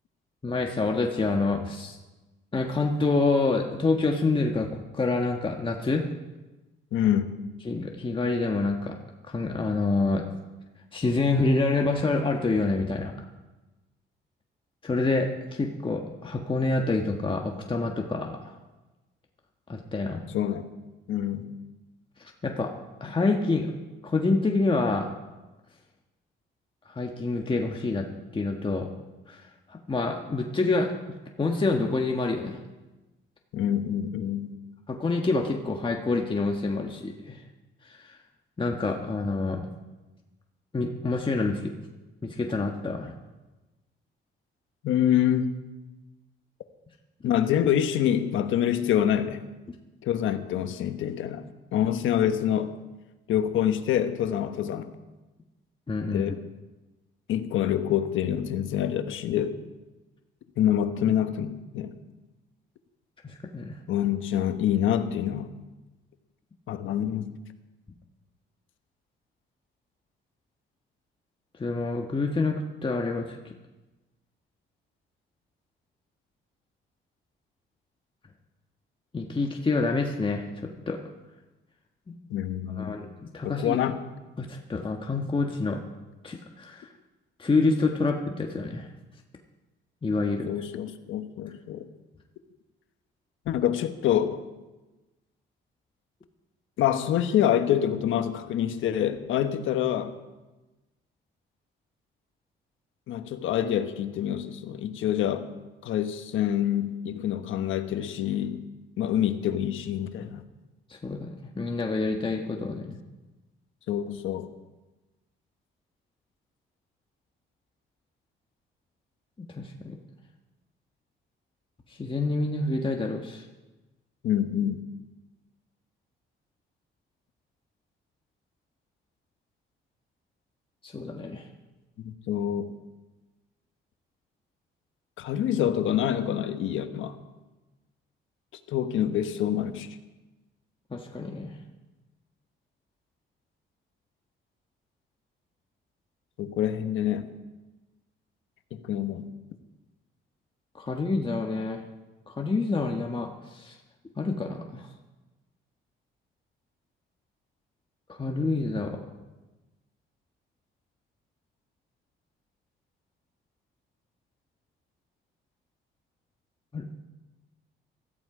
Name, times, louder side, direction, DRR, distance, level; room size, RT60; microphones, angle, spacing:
voice 1, 0.4-2.0 2.5-6.1 7.6-9.0 9.2-10.2 10.9-13.1 14.8-18.5 19.7-20.2 22.2-22.7 23.0-23.7 24.0-25.1 26.8-28.1 28.3-28.9 29.3-29.4 29.7-30.9 31.4-32.6 34.9-37.4 37.8-38.2 38.6-39.7 40.7-41.6 42.2-43.1 55.9-56.2 63.2-63.8 71.6-73.5 79.1-81.0 82.1-82.2 82.8-83.8 84.4-85.8 86.2-86.9 87.4-88.9 90.0-90.5 110.9-113.0 119.6-120.0 122.0-123.5 130.8-131.5 140.9-141.6 150.7-151.8 152.3-153.8 154.2-154.9 158.1-159.0 166.7-166.9, left 3 dB, 25° left, 1 dB, 1.5 m, -27 dB
voice 2, 6.9-7.4 20.3-20.7 21.1-21.5 33.5-34.5 44.8-45.5 47.2-49.4 50.0-51.4 51.7-52.8 53.3-54.9 56.0-56.4 57.3-59.6 60.6-62.0 63.9-65.5 66.7-67.3 82.3-83.0 83.4-84.0 90.5-91.9 93.4-94.4 96.8-100.1 103.1-105.5 105.8-108.6 109.0-110.5 113.9-114.5 124.2-124.8 132.0-132.7 135.2-137.2 138.7-139.9 146.4-147.3 148.7-149.3, left 10 dB, 80° left, 9 dB, 1.3 m, -26 dB
16.5 x 14.0 x 5.0 m, 1.1 s
cardioid pair, 90°, 20 cm